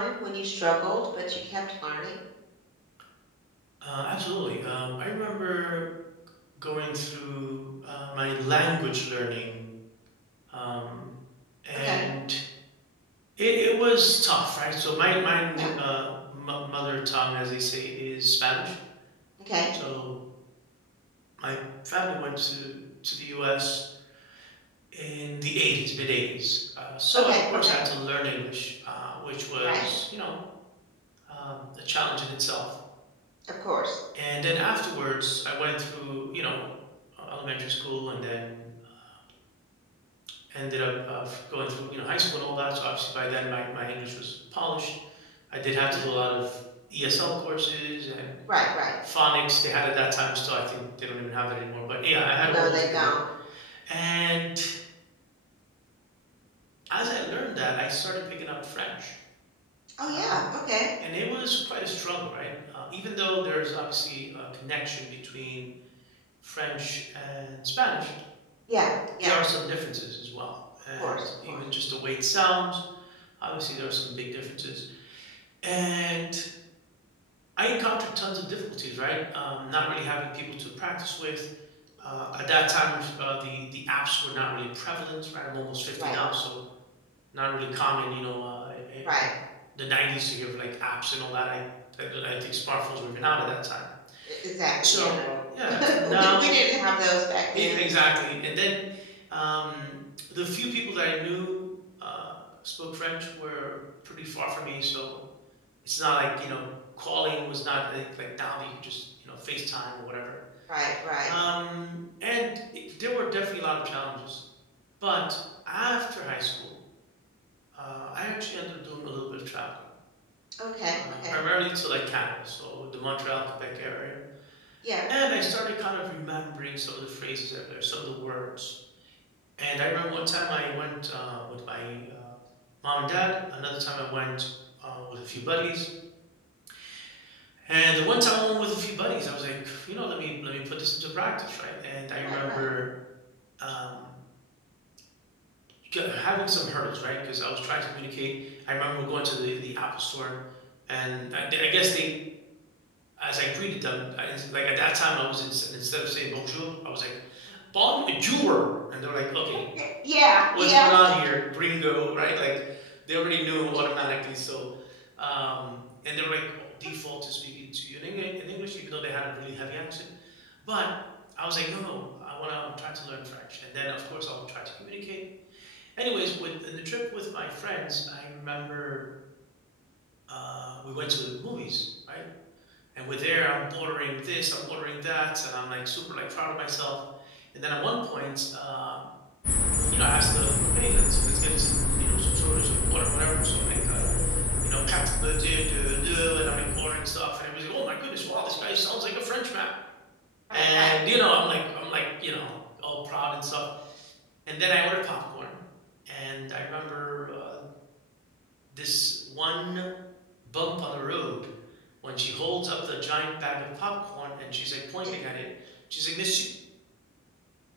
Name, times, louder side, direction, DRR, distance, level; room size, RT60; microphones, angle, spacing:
voice 1, 0.0-2.2 11.8-12.1 15.5-15.7 19.5-19.7 27.3-27.8 29.6-29.9 33.6-34.0 45.9-46.1 48.5-48.9 52.4-53.2 60.0-60.9 68.7-69.4 71.0-71.7 86.0-86.2 89.0-89.3 94.2-95.4 95.7-97.8 110.7-111.3 120.6-121.4 124.8-125.1 142.2-142.6 157.5-157.6 159.5-160.9 163.7-163.8 200.5-200.9 215.0-215.1, right 2 dB, 20° right, -3 dB, 1.0 m, -26 dB
voice 2, 3.8-5.8 6.6-9.6 10.5-11.1 11.6-12.4 13.4-18.8 19.8-20.2 21.4-21.6 21.8-23.8 24.2-24.5 24.9-30.4 31.3-32.8 34.1-36.7 37.2-39.2 40.5-46.6 46.9-48.4 49.1-53.0 53.5-54.8 56.9-59.2 60.0-60.3 61.0-65.7 66.4-68.1 69.2-76.5 77.6-81.5 82.0-86.6 87.3-89.1 89.7-91.6 92.0-94.5 94.8-95.1 95.5-96.5 97.5-100.0 100.3-101.7 102.0-102.3 102.6-103.8 104.0-105.2 105.8-106.6 107.0-110.4 111.3-114.4 115.0-116.7 117.7-119.7 121.0-124.2 124.5-124.6 125.1-128.7 129.6-132.4 132.8-134.5 134.8-135.9 136.7-142.9 143.6-144.1 145.9-150.3 150.9-152.1 153.2-159.7 160.5-170.9 171.4-175.2 175.5-179.0 180.3-182.3 182.9-189.0 189.9-199.7 200.5-202.5 202.8-204.1 204.5-205.6 206.1-207.6 208.7-209.9 210.4-211.4 212.0-216.4, right 2 dB, 80° right, -1 dB, 1.6 m, -30 dB
sound 1, 189.4-197.0, left 2 dB, 40° left, 1.0 m, -25 dB
8.2 x 6.0 x 2.3 m, 1.0 s
head